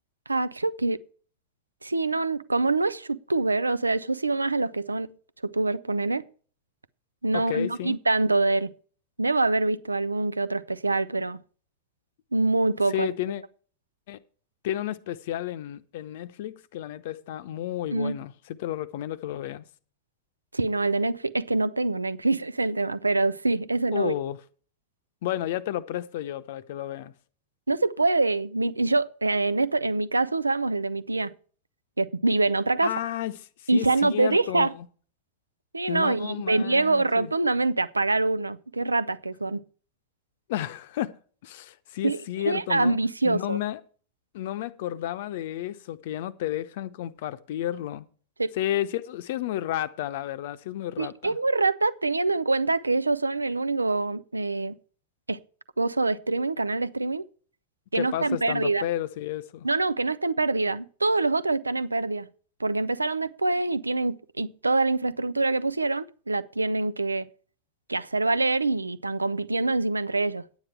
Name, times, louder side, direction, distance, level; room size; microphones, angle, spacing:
voice 1, 0.3-1.0 1.8-5.1 5.4-6.3 7.2-8.7 9.2-11.4 12.3-13.1 17.9-18.2 20.5-24.1 27.7-31.3 32.0-32.9 33.7-34.7 35.7-39.6 42.0-43.6 48.4-48.5 51.0-54.7 55.3-55.4 55.8-57.2 57.9-58.8 59.6-62.3 62.6-67.3 67.9-70.5, right 3 dB, 80° right, 0.6 m, -25 dB
voice 2, 7.3-8.0 12.9-13.4 14.1-14.2 14.6-19.6 23.9-24.4 25.2-27.1 32.8-33.3 33.7-34.9 35.9-37.3 40.5-43.0 43.2-43.8 44.3-48.1 48.5-51.4 57.9-59.7, left 12 dB, 55° left, 0.7 m, -32 dB
10.5 x 9.3 x 4.6 m
figure-of-eight pair, 90°, 0 cm